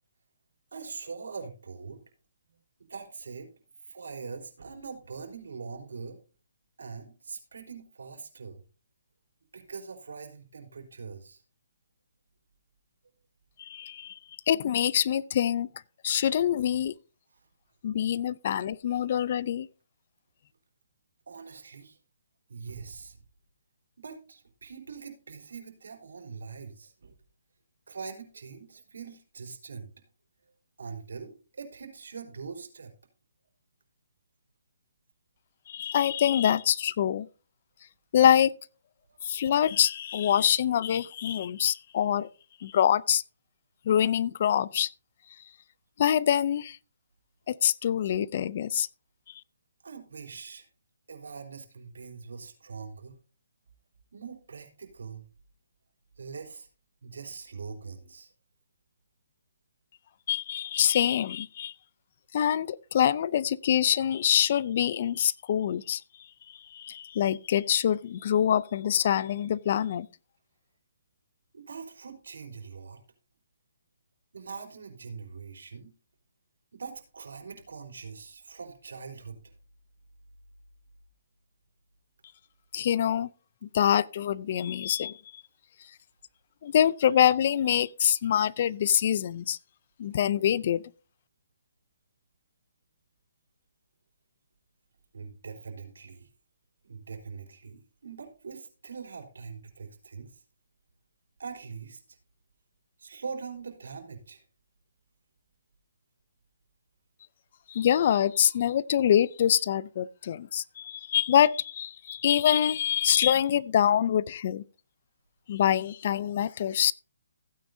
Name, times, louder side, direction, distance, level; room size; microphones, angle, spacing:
voice 1, 0.7-2.0 2.9-3.5 3.8-6.2 6.8-8.6 9.5-11.4 21.3-22.0 22.5-23.2 24.0-27.1 27.9-29.9 30.8-32.9 39.1-39.2 49.8-50.7 51.1-53.2 54.1-55.3 56.2-56.7 57.0-58.3 71.5-73.0 74.3-75.9 76.7-79.4 95.1-96.3 96.8-100.4 101.4-102.2 103.0-104.4, right 5 dB, 80° right, 3.8 m, -42 dB
voice 2, 13.6-14.2 14.5-15.7 16.0-16.9 17.8-19.7 35.7-37.3 38.1-38.5 39.2-42.3 42.6-43.2 43.9-44.9 46.0-46.8 47.5-48.9 49.3-49.4 60.3-61.7 62.3-66.0 66.5-70.1 82.7-83.3 83.7-85.4 86.6-89.6 90.0-90.8 107.7-114.6 115.5-116.9, left 10 dB, 45° left, 0.5 m, -25 dB
15.5 x 9.4 x 2.7 m
hypercardioid pair, 155°, 0 cm